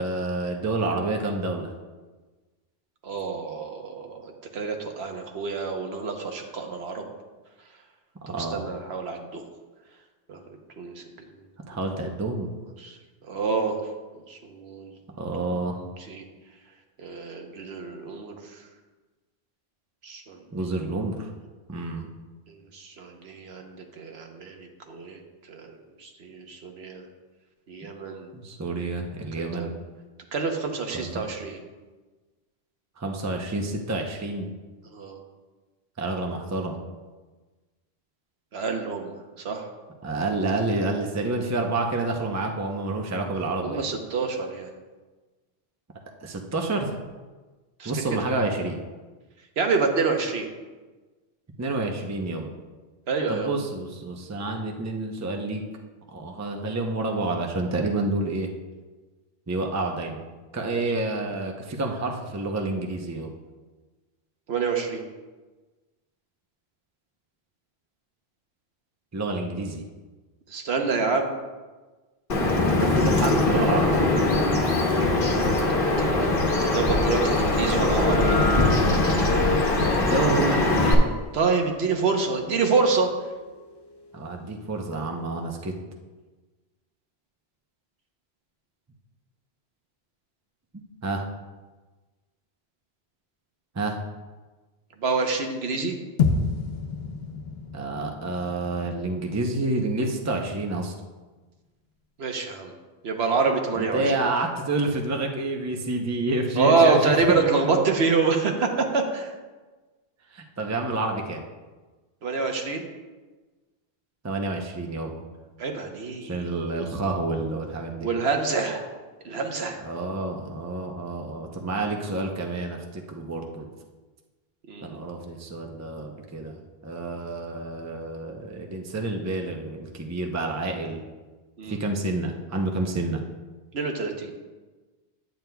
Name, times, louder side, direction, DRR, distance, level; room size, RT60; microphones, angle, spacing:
voice 1, 0.0-1.7 8.2-8.6 11.7-12.5 15.2-15.8 20.5-21.3 21.7-22.1 28.3-29.7 30.9-31.1 33.0-34.5 36.0-36.8 40.0-43.9 46.2-46.9 47.8-48.8 51.6-52.5 53.3-55.6 56.1-58.5 59.5-60.3 60.5-63.3 69.1-69.8 72.8-74.0 79.8-81.0 84.1-85.7 91.0-91.2 93.7-94.0 97.7-100.9 103.7-107.9 110.3-111.4 114.2-115.2 116.3-118.1 119.8-123.7 124.8-126.6 126.8-131.0 131.6-133.2, right 2 dB, 20° right, 2 dB, 0.6 m, -29 dB
voice 2, 3.0-7.1 8.3-9.4 10.3-10.4 10.8-11.0 12.8-12.9 13.3-13.8 14.3-14.9 15.7-16.2 17.0-18.4 20.0-20.4 22.5-25.2 25.5-25.7 26.0-27.0 27.7-28.3 29.4-29.7 30.3-31.6 34.8-35.1 38.5-39.6 43.6-44.7 47.8-48.2 49.6-50.5 53.1-53.5 54.5-54.6 60.6-60.8 64.5-65.0 70.5-71.3 75.8-78.3 81.3-83.1 95.0-95.9 102.2-102.7 103.0-104.1 106.6-109.3 112.2-112.9 115.6-116.4 118.0-118.8 119.2-119.8 124.7-125.0 131.6-131.8 133.7-134.3, right 4 dB, 75° right, 3 dB, 1.1 m, -27 dB
Bird vocalization bird call bird song, 72.3-80.9, left 2 dB, 60° left, 1.2 m, -22 dB
sound 1, 77.8-84.3, left 3 dB, 35° left, 0.4 m, -36 dB
sound 2, 96.2-100.5, left 5 dB, 75° left, 0.9 m, -29 dB
9.4 x 9.0 x 2.3 m, 1.3 s
omnidirectional pair, 1.1 m